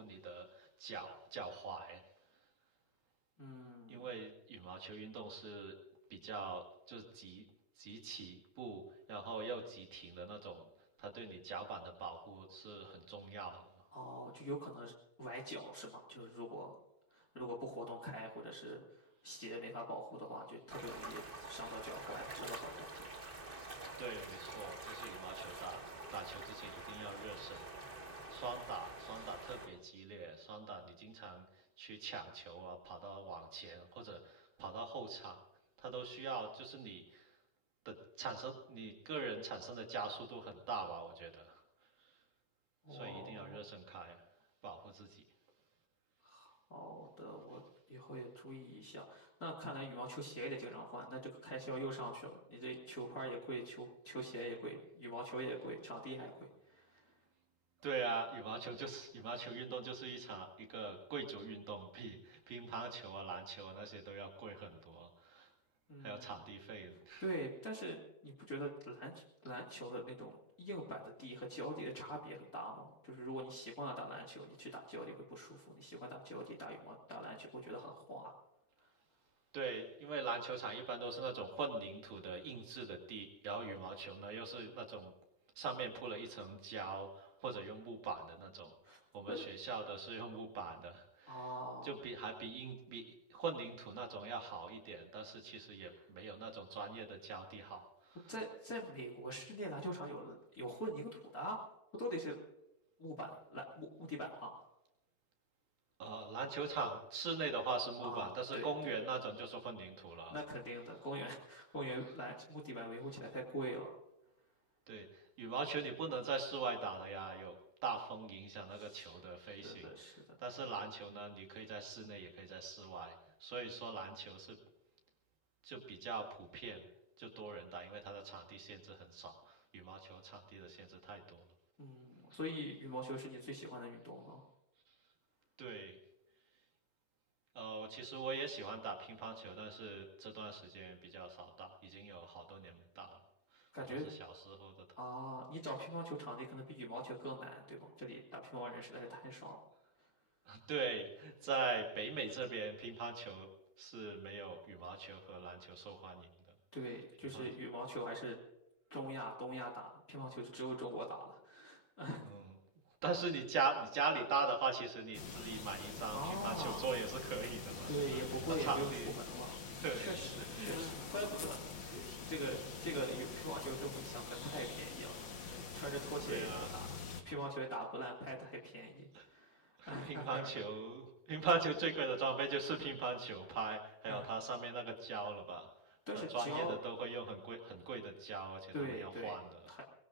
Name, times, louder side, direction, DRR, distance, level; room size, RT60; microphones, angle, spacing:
voice 1, 0.0-2.0 3.9-5.7 6.1-7.5 7.8-8.8 9.1-10.7 11.0-13.6 24.0-25.8 26.1-27.7 28.3-35.4 35.8-37.3 37.9-41.6 42.0-42.1 42.9-44.2 44.6-45.2 57.8-65.5 66.0-67.2 79.5-85.1 85.6-91.5 91.8-98.3 106.0-110.4 114.9-117.6 117.8-123.2 123.4-124.6 125.6-126.9 127.2-131.4 135.6-136.0 137.6-143.2 143.5-143.7 144.0-144.7 150.5-153.5 153.8-156.3 157.3-157.5 162.3-162.4 163.0-168.2 168.6-169.2 169.8-170.1 170.4-170.9 171.9-172.1 175.6-175.7 176.3-176.8 179.1-179.3 179.8-189.6, right 4 dB, 75° right, 1 dB, 3.9 m, -42 dB
voice 2, 3.4-4.1 13.9-14.9 15.2-16.7 17.1-23.0 42.8-43.6 46.2-47.6 47.9-57.1 65.9-66.4 67.2-78.3 78.8-78.9 88.8-89.0 89.3-89.4 91.3-91.9 95.8-96.0 98.3-101.7 102.0-102.4 103.0-104.7 108.0-108.9 110.3-114.0 118.7-120.4 131.8-134.5 143.7-144.1 145.0-149.6 150.0-150.1 156.7-158.4 158.9-162.4 166.1-166.8 167.9-169.5 170.0-180.5 184.1-184.3 186.1-186.8 188.7-189.3 189.7-189.8, right 1 dB, 30° left, -2 dB, 2.3 m, -44 dB
sound 1, 20.7-29.7, right 2 dB, 30° right, 0.9 m, -48 dB
Bees and bumblebees are buzzing arround microphon, 165.1-177.2, left 5 dB, 65° left, 1.1 m, -46 dB
23.0 x 21.5 x 2.6 m, 0.91 s
omnidirectional pair, 4.3 m